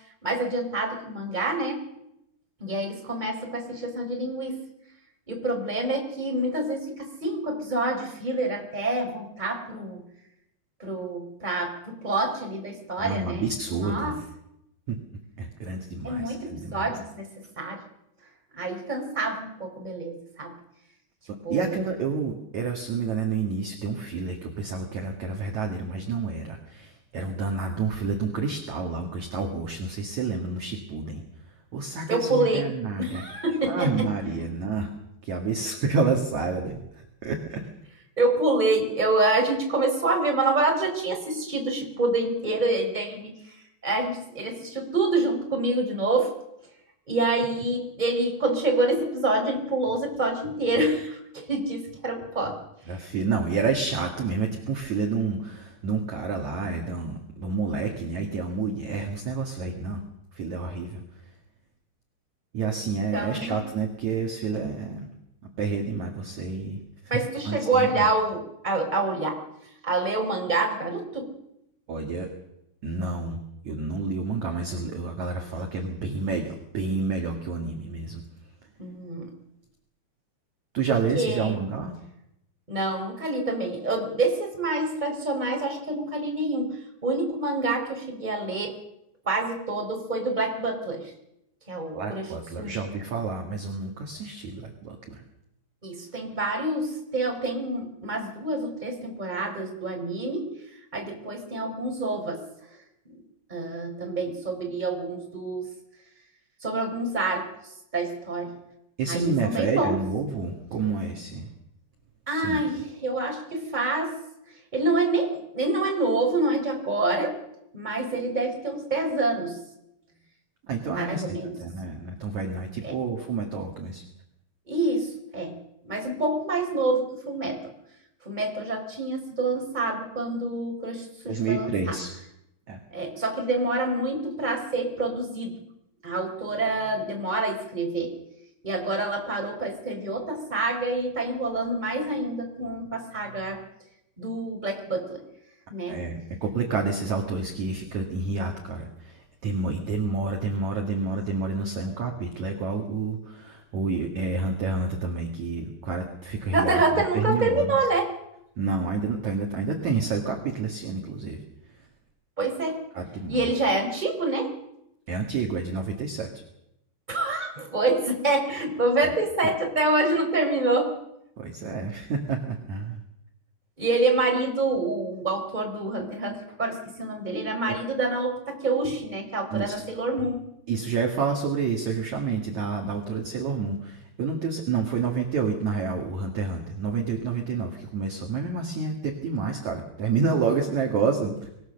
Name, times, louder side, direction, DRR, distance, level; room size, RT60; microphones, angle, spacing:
voice 1, 0.2-1.8 2.6-4.6 5.3-10.0 10.8-14.2 16.0-17.3 17.6-17.8 18.5-20.5 21.4-21.8 32.1-32.6 33.0-34.1 38.2-43.6 43.8-46.3 47.1-52.6 63.1-63.6 67.1-69.4 69.8-71.3 78.8-79.3 81.1-81.6 82.7-88.7 89.2-91.1 91.7-92.8 95.8-100.5 100.9-102.4 103.5-105.6 106.6-107.5 107.9-108.5 109.0-110.0 112.3-114.2 114.7-117.4 117.7-119.6 120.9-121.5 122.8-123.0 124.7-125.5 125.8-127.7 128.2-131.9 132.9-135.5 136.0-138.1 138.6-143.6 144.2-145.2 145.7-146.0 156.5-158.1 162.4-162.9 163.3-164.5 167.1-170.9 173.8-180.4, right 2 dB, 10° right, 2 dB, 3.8 m, -27 dB
voice 2, 13.0-14.1 14.9-15.0 15.4-16.9 21.5-31.2 31.7-33.2 33.6-34.9 35.2-37.7 52.9-60.0 60.3-61.0 62.5-65.1 65.6-66.8 67.5-68.1 71.9-72.3 72.8-73.4 73.6-78.2 80.7-81.9 91.9-95.2 109.0-111.5 112.4-112.6 120.7-124.0 131.2-132.1 132.7-132.8 145.9-157.7 158.6-161.4 162.9-163.5 165.1-166.3 169.0-169.1 171.4-173.0 177.7-177.8 179.5-179.7 180.7-191.5, right 4 dB, 50° right, 3 dB, 2.7 m, -29 dB
25.0 x 18.5 x 6.6 m, 0.82 s
omnidirectional pair, 5.0 m